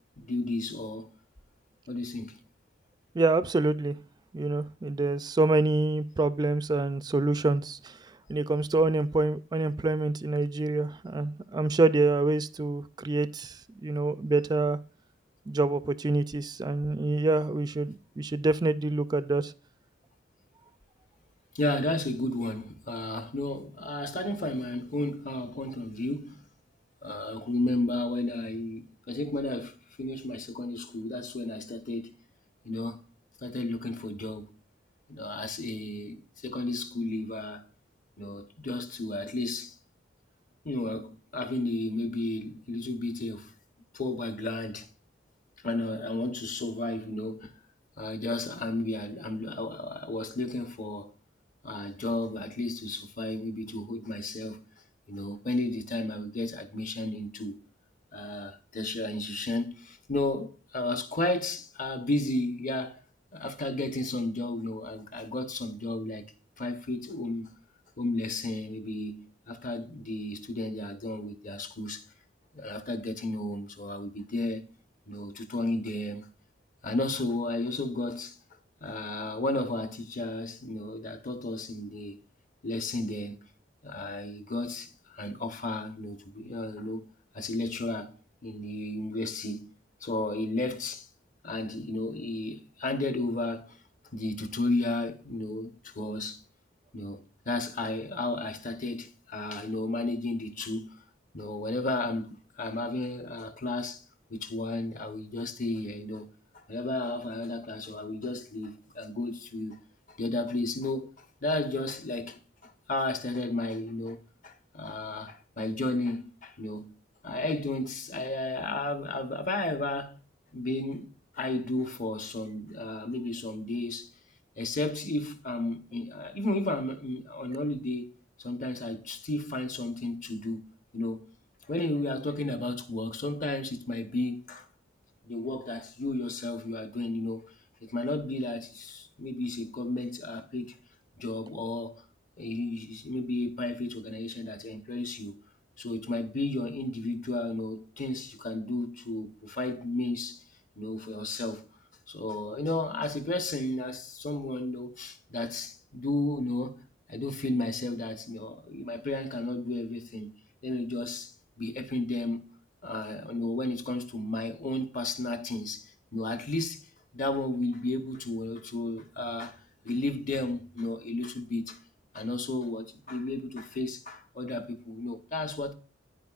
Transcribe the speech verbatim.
do this, or what do you think? Yeah, absolutely. You know, there's so many problems and solutions when it comes to unemploy- unemployment in Nigeria. And I'm sure there are ways to create, you know, better job opportunities. And yeah, we should we should definitely look at that. Yeah, that's a good one. Uh, no, uh, starting from my own uh, point of view, uh, I could remember when I, I think when I finished my secondary school, that's when I started, you know, started looking for job. You know, as a secondary school leaver, you know, just to at least, you know, having a maybe a little bit of poor background, and uh, I want to survive, you know, uh, just hungry, and I'm, I, I was looking for a job at least to survive, maybe to hold myself, you know, when is the time I will get admission into uh, tertiary institution. You know, I was quite uh, busy, yeah, after getting some job, you know, I, I got some job like private home, home lesson, maybe after the students are done with their schools, after getting home, so I will be there, you know, tutoring them. And also, I also got uh, one of our teachers, you know, that taught us in the lesson. Then I got an offer, you know, to be, uh, you know, as a lecturer in the university. So he left, and you know, he handed over the tutorial, you know, to us. You know, that's I how I started, uh, you know, managing the two. You know, whenever I'm I'm having a class with one, I will just stay here. You know, whenever I have another class, so I will just leave and go to the other place. You know, that's just like how I started my, you know, uh, my journey. You know, I don't, I, I have, have, have I ever been idle for some, uh, maybe some days, except if I'm in, uh, even if I'm in, on holiday, sometimes I still find something to do. You know, when we are talking about work, sometimes it might be the work that you yourself you are doing. You know, it might not be that it's, maybe it's a government uh, paid job, or a, it's maybe a private organization that employs you. So it might be your individual, you know, things you can do to provide means, you know, for yourself. So you know, as a person, as someone, you know, that do, you know, I do feel myself that, you know, my parents cannot do everything. Let me just be helping them, uh, you know, when it comes to my own personal things. You know, at least that one will be able to uh, to uh, relieve them, you know, a little bit, and also what will be able to face other people. You know, that's what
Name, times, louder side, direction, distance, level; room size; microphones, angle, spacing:
voice 1, 0.2-1.1 1.9-2.4 21.5-26.4 27.0-32.1 32.6-33.0 33.4-34.5 35.1-37.6 38.2-39.8 40.6-43.5 43.9-44.9 45.6-47.5 48.0-51.1 51.6-54.6 55.1-57.6 58.1-63.0 63.3-66.3 66.6-67.5 68.0-72.0 72.5-74.7 75.1-76.3 76.8-78.4 78.8-82.2 82.6-83.4 83.8-87.1 87.3-88.1 88.4-89.7 90.0-91.1 91.4-93.8 94.1-96.4 96.9-101.0 101.3-104.0 104.3-106.3 106.5-109.8 110.1-116.9 117.2-120.2 120.5-121.1 121.3-124.1 124.6-128.1 128.4-131.3 131.7-134.7 135.2-137.5 137.8-140.7 141.2-142.0 142.4-145.4 145.8-150.4 150.8-151.6 152.1-156.8 157.1-160.3 160.6-161.3 161.6-162.5 162.8-166.8 167.1-171.8 172.1-175.7, left 2 dB, 45° left, 1.0 m, -33 dB
voice 2, 3.1-4.0 4.3-8.0 8.3-13.6 13.8-14.8 15.5-19.5, right 2 dB, 20° right, 0.3 m, -26 dB
13.0 x 4.6 x 2.4 m
head